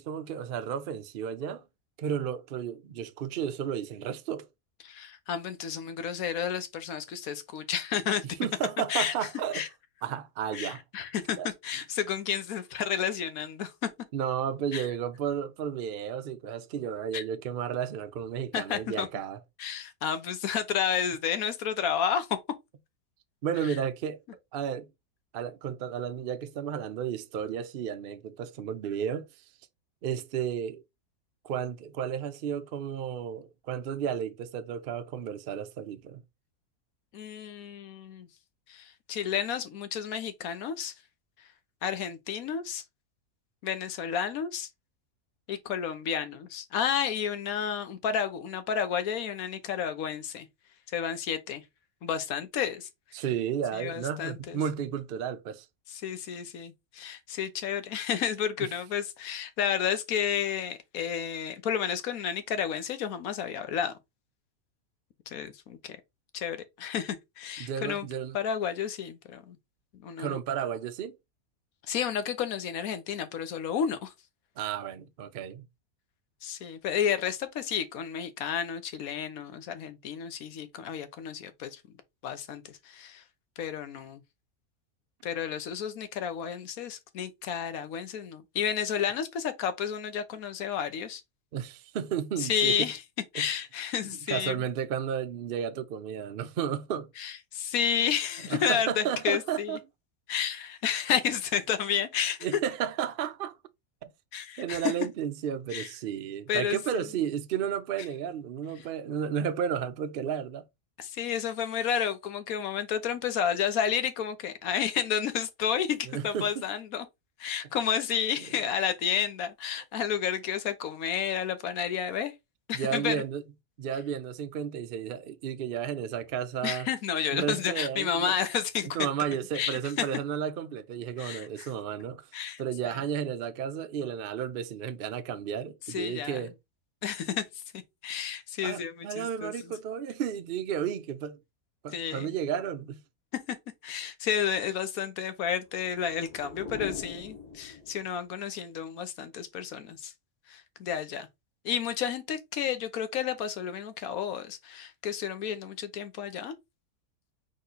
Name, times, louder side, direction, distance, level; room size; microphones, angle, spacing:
voice 1, 0.0-1.6 2.0-4.5 8.4-9.6 10.0-10.8 11.4-11.5 14.1-19.4 23.4-24.2 24.5-24.9 25.3-29.3 30.0-30.8 31.4-36.2 53.1-55.7 67.6-68.4 70.2-71.2 74.6-75.6 91.5-92.9 93.3-93.5 94.3-97.1 98.5-99.8 102.4-103.5 104.0-104.1 104.6-110.6 116.1-116.6 118.4-118.5 122.7-123.4 123.8-126.9 127.3-128.3 128.9-132.3 132.6-136.5 138.6-141.4 141.8-143.0, right 8 dB, 65° right, 0.5 m, -33 dB
voice 2, 4.8-8.3 8.9-9.1 9.5-9.7 10.5-13.9 14.7-14.9 17.1-17.2 18.5-19.1 19.6-22.4 23.6-23.8 37.1-38.3 38.7-40.9 41.8-42.8 43.6-44.7 45.5-50.5 50.9-51.6 52.0-52.9 53.7-54.6 55.9-63.9 65.3-66.0 66.3-68.1 68.3-69.6 70.0-70.4 71.9-74.1 76.4-81.8 82.2-83.2 83.6-84.2 85.2-91.2 92.4-93.0 93.3-94.6 97.2-99.8 100.3-102.4 104.3-104.9 105.7-105.9 106.5-107.0 111.0-117.1 117.4-122.3 122.7-123.2 126.6-129.0 129.5-130.1 131.2-131.7 132.3-133.0 135.9-136.5 137.0-137.4 137.7-139.5 141.9-142.3 143.5-143.6 143.8-150.1 150.5-151.3 151.6-156.5, left 8 dB, 70° left, 1.2 m, -31 dB
sound 1, 145.6-148.3, left 5 dB, 40° left, 0.6 m, -42 dB
4.3 x 3.1 x 4.0 m
omnidirectional pair, 1.6 m